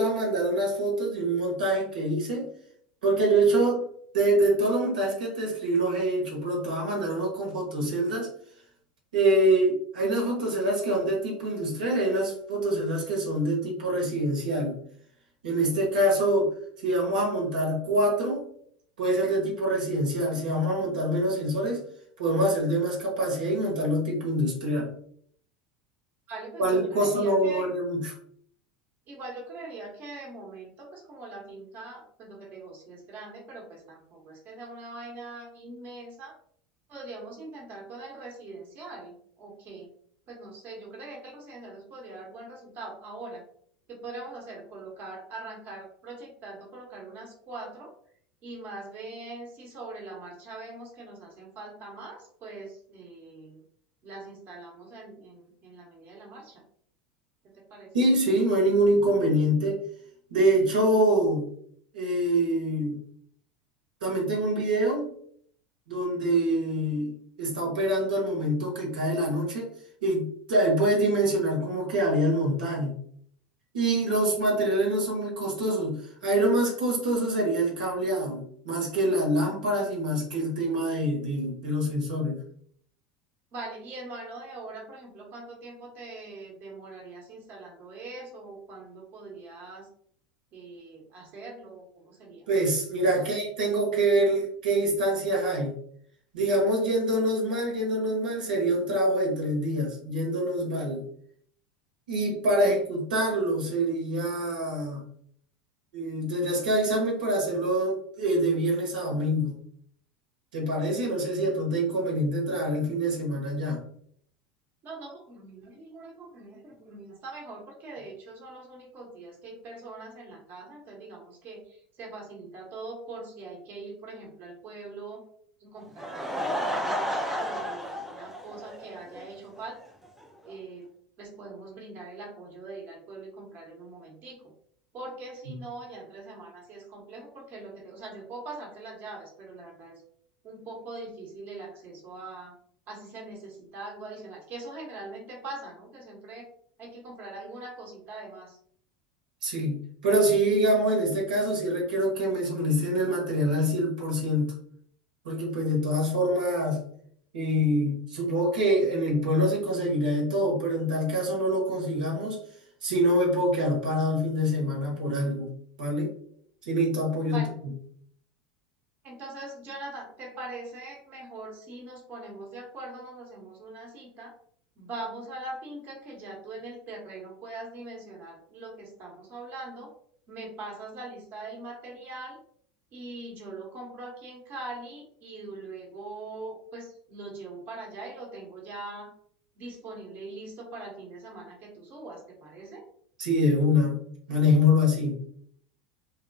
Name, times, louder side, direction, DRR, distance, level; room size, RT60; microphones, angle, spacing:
voice 1, 0.0-2.5 3.0-3.8 4.1-8.3 9.1-14.8 15.4-16.5 16.8-18.4 19.0-21.8 22.2-24.9 26.6-28.1 57.9-59.8 60.3-61.5 61.9-63.0 64.0-65.1 65.9-69.7 70.0-72.9 73.7-82.4 92.5-95.7 96.3-101.0 102.1-105.0 105.9-109.6 110.5-113.8 135.5-135.6 149.4-154.5 155.2-156.8 157.3-162.4 162.8-165.5 165.8-166.1 166.6-167.7 193.2-194.0 194.3-195.2, right 1 dB, 75° right, -2 dB, 0.9 m, -25 dB
voice 2, 26.3-27.7 29.1-36.3 36.9-39.9 40.3-43.4 43.9-47.9 48.4-53.6 54.0-56.6 57.4-57.9 83.5-89.9 90.5-92.5 93.2-93.3 114.8-121.6 122.0-125.3 125.6-129.8 130.4-130.9 131.2-134.4 134.9-140.0 140.4-142.6 142.9-146.5 146.8-148.6 167.3-167.5 169.0-174.3 174.8-179.9 180.3-182.4 182.9-189.1 189.6-192.8, right 2 dB, 45° right, -1 dB, 0.9 m, -42 dB
Laughter / Crowd, 125.8-129.3 129.6-129.7 130.2-130.3 130.5-130.6, equal, 5° right, 0.4 m, -32 dB
3.0 x 2.1 x 2.6 m, 0.63 s
hypercardioid pair, 80°, 5 cm